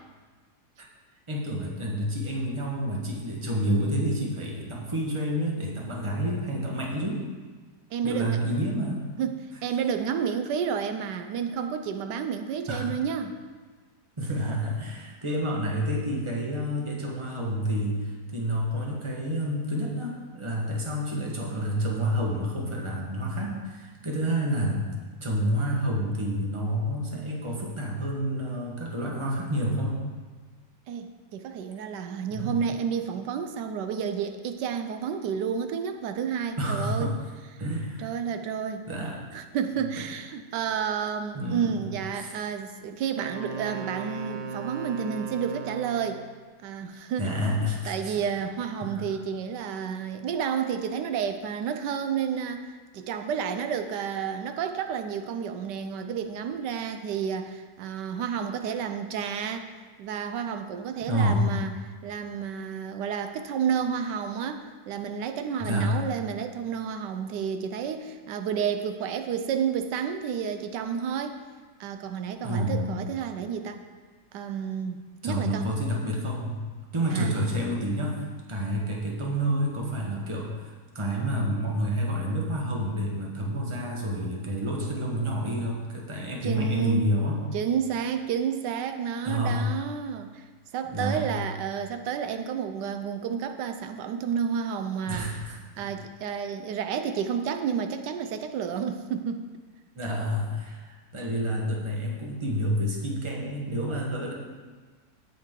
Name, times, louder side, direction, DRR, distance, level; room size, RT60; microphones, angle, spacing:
voice 1, 1.3-7.2 8.0-9.0 12.7-12.9 14.2-24.9 25.2-30.0 32.3-32.6 36.6-37.2 37.6-38.1 38.9-39.2 41.3-41.9 42.2-42.3 47.2-48.1 48.8-49.1 61.1-61.6 65.6-66.0 72.4-72.9 75.2-76.6 76.9-87.4 89.2-89.7 90.9-91.2 95.1-95.9 100.0-104.3, equal, 20° right, -1 dB, 1.3 m, -29 dB
voice 2, 7.9-8.4 9.2-13.3 30.9-37.1 38.0-38.8 39.3-46.2 46.6-47.3 47.6-59.6 60.0-61.7 62.0-71.4 71.8-73.8 74.3-75.7 77.1-77.3 86.4-87.1 87.5-90.4 90.7-95.3 95.8-99.5, right 7 dB, 90° right, 7 dB, 1.3 m, -30 dB
Wind instrument woodwind instrument, 43.2-46.3, right 5 dB, 70° right, 0.4 m, -37 dB
16.0 x 5.6 x 3.8 m, 1.4 s
omnidirectional pair, 1.8 m